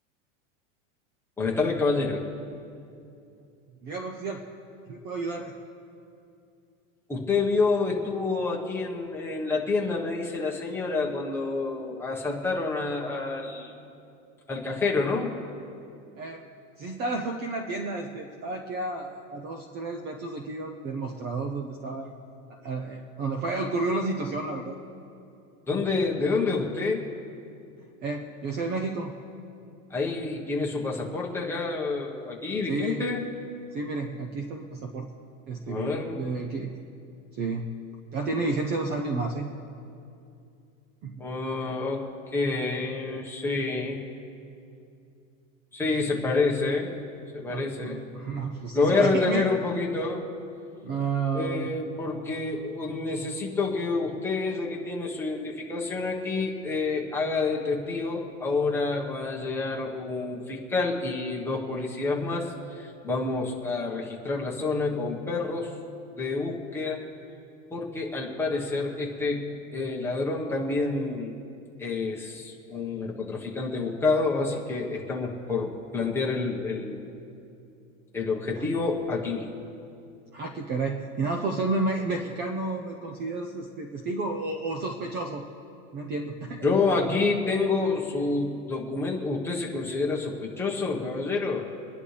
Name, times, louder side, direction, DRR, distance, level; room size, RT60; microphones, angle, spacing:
voice 1, 1.4-2.2 7.1-13.7 14.5-15.4 25.7-27.0 29.9-33.2 35.7-36.2 41.2-42.0 42.3-44.0 45.7-46.9 47.3-48.0 48.7-50.2 51.3-65.7 66.1-67.0 67.7-69.4 69.7-71.3 71.8-77.0 78.1-79.5 86.6-91.6, left 3 dB, 5° left, -3 dB, 1.3 m, -28 dB
voice 2, 3.8-4.5 4.9-5.5 16.2-16.4 16.8-22.1 22.6-24.8 28.0-29.1 32.7-33.1 33.7-35.1 35.5-36.7 37.3-37.7 38.1-39.5 41.0-41.2 46.2-46.3 47.5-49.6 50.8-51.7 78.5-78.6 80.3-85.4 85.9-86.7, right 3 dB, 25° right, 3 dB, 0.7 m, -31 dB
24.0 x 10.5 x 3.4 m, 2.6 s
supercardioid pair, 160°, 39 cm